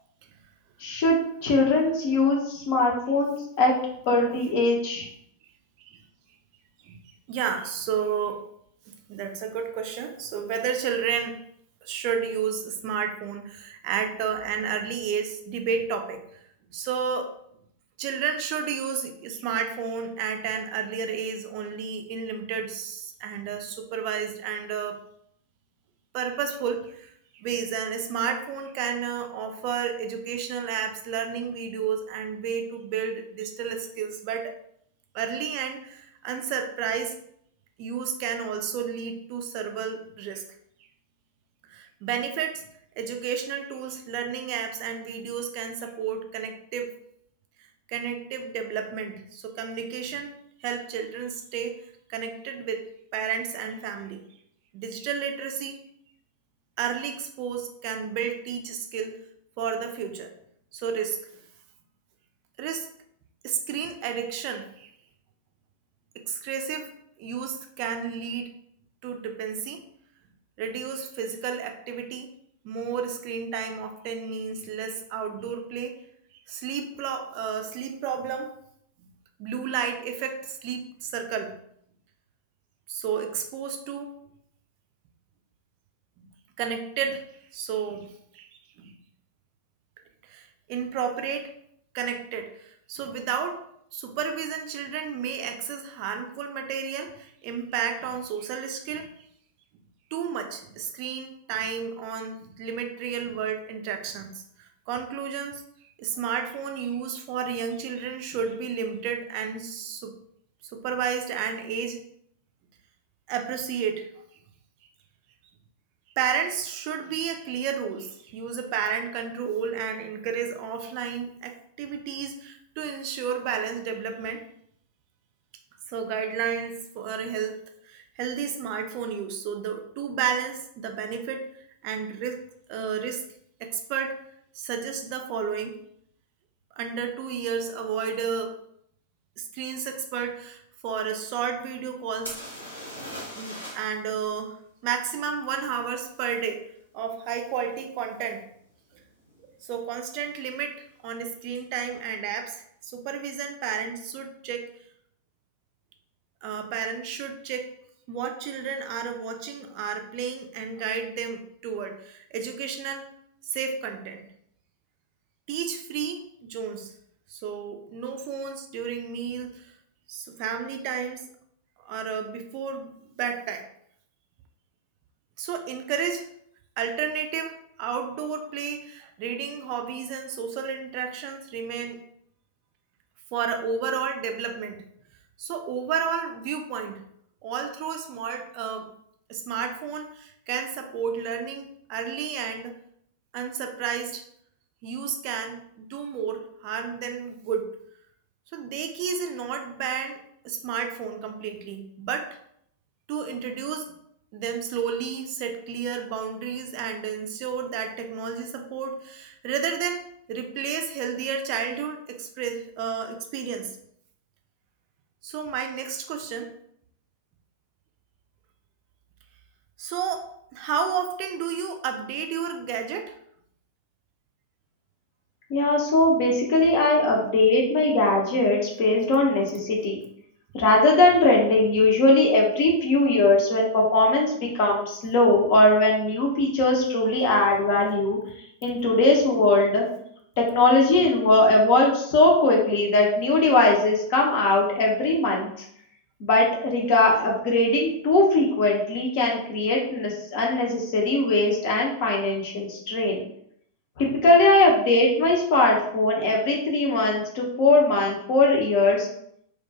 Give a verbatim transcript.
Should children use smartphones at early age? Yeah, so that's a good question. So whether children should use smartphone at uh, an early age debate topic. So children should use smartphone at an earlier age only in limited s- and uh, supervised and uh, purposeful ways, and a smartphone can uh, offer educational apps, learning videos, and way to build digital skills, but early and unsurprised use can also lead to several risks. Benefits: educational tools, learning apps, and videos can support connective connective development. So communication help children stay connected with parents and family. Digital literacy: early expose can build teach skill for the future. So risk risk screen addiction, excessive use can lead to dependency, reduce physical activity. More screen time often means less outdoor play, sleep pro- uh, sleep problem, blue light effect, sleep circle. So exposed to connected, so inappropriate connected, so without supervision children may access harmful material. Impact on social skill: too much screen time on limit real world interactions. Conclusions: smartphone use for young children should be limited and su- supervised and age appropriate. Parents should be a clear rules, use a parent control and encourage offline activities to ensure balanced development. So guidelines for health healthy smartphone use. So the to balance the benefit and risk uh, risk expert suggest the following: under two years avoid a screens expert for a short video calls, and uh, maximum one hours per day of high quality content. So constant limit on screen time and apps supervision: parents should check uh, parents should check what children are watching, are playing, and guide them toward educational safe content. Teach free zones, so no phones during meal, so family times, or uh, before bedtime. So encourage alternative outdoor play, reading hobbies, and social interactions remain for overall development. So overall viewpoint: all through smart uh, smartphone can support learning early, and unsurprised use can do more harm than good. So they key is not ban smartphone completely, but to introduce them slowly, set clear boundaries, and ensure that technology support rather than replace healthier childhood express, uh, experience. So my next question: so how often do you update your gadget? Yeah, so basically, I update my gadgets based on necessity rather than trending, usually every few years when performance becomes low or when new features truly add value. In today's world, technology invo- evolves so quickly that new devices come out every month, but rega- upgrading too frequently can create nes- unnecessary waste and financial strain. Typically, I update my smartphone every three months to four months, four years,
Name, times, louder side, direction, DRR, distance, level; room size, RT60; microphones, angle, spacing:
voice 1, 0.8-1.2 1.4-3.7 4.1-5.1 225.5-230.0 230.5-238.2 238.6-239.8 240.4-245.5 246.2-253.2 254.0-259.1, left 2 dB, 50° left, 0 dB, 0.6 m, -20 dB
voice 2, 7.3-8.5 9.1-11.4 11.8-16.4 16.7-17.3 18.0-25.0 26.1-34.6 35.1-37.1 37.8-40.4 41.7-42.6 43.0-46.9 47.9-50.3 50.6-51.8 52.1-52.8 53.1-54.2 54.7-55.8 56.8-59.2 59.6-60.3 60.7-61.3 62.6-62.9 63.4-64.9 66.2-66.9 67.2-68.5 69.0-69.8 70.6-72.3 72.6-76.0 76.5-78.5 79.4-81.6 82.9-84.1 86.6-87.2 87.5-88.5 88.8-88.9 90.3-91.5 91.9-93.6 93.9-99.1 100.1-104.4 104.9-105.6 106.0-110.1 110.7-112.0 113.3-114.1 116.2-124.4 125.9-131.5 131.8-132.4 132.7-133.2 133.6-134.2 134.5-135.8 136.8-138.5 139.4-142.4 143.3-144.6 144.8-146.7 146.9-148.5 149.6-154.7 156.4-157.7 158.1-163.1 163.5-164.3 165.5-166.2 166.5-166.9 167.3-169.6 170.1-171.2 171.8-172.9 173.2-173.7 175.4-176.3 176.8-182.0 183.3-184.8 185.4-187.0 187.4-188.9 189.3-192.8 193.3-194.3 194.8-197.7 198.5-202.4 203.1-203.9 204.3-213.7 215.2-216.5 219.8-223.2, right 7 dB, 45° right, 6 dB, 0.3 m, -31 dB
sound 1, 142.3-144.0 144.2-144.3 147.7-147.8 148.5-148.7 148.9-149.5 151.6-151.7 151.9-152.0, equal, 85° left, 0.6 m, -39 dB
2.2 x 2.1 x 2.7 m, 0.69 s
figure-of-eight pair, 90°, 0 cm